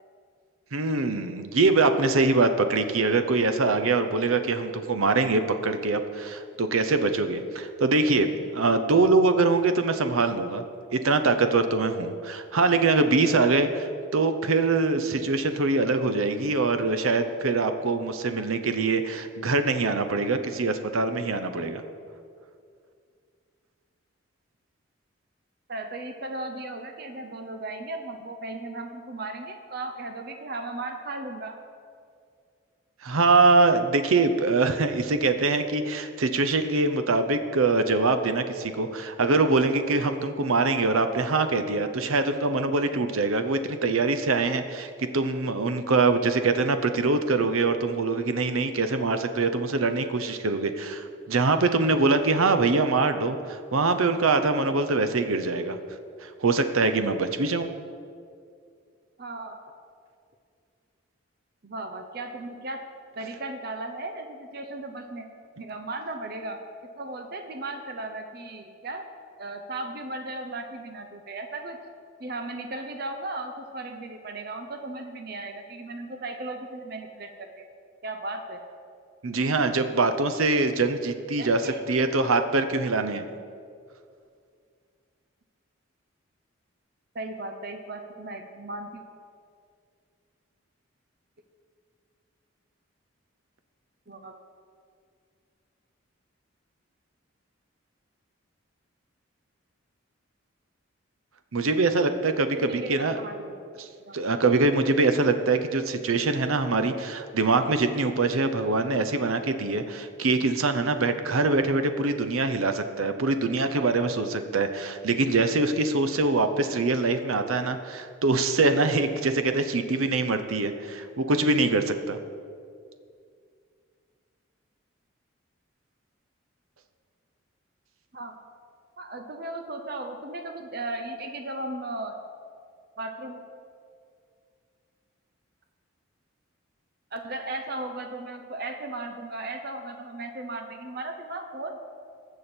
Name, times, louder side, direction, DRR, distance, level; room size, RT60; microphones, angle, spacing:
voice 1, 0.7-8.3 8.5-10.6 10.9-21.8 33.0-55.8 56.2-57.7 79.2-83.3 101.5-103.2 104.1-122.2, right 3 dB, 90° right, 9 dB, 0.8 m, -23 dB
voice 2, 25.7-31.6 59.2-59.6 61.6-62.8 63.2-65.3 65.6-69.1 69.4-71.8 72.2-77.6 78.0-78.6 81.4-81.9 87.1-89.0 94.1-94.3 102.6-103.5 104.0-104.1 128.1-128.3 129.0-132.1 133.0-133.4 137.1-141.8, right 2 dB, 50° right, 5 dB, 0.8 m, -36 dB
19.5 x 6.9 x 4.5 m, 2.3 s
head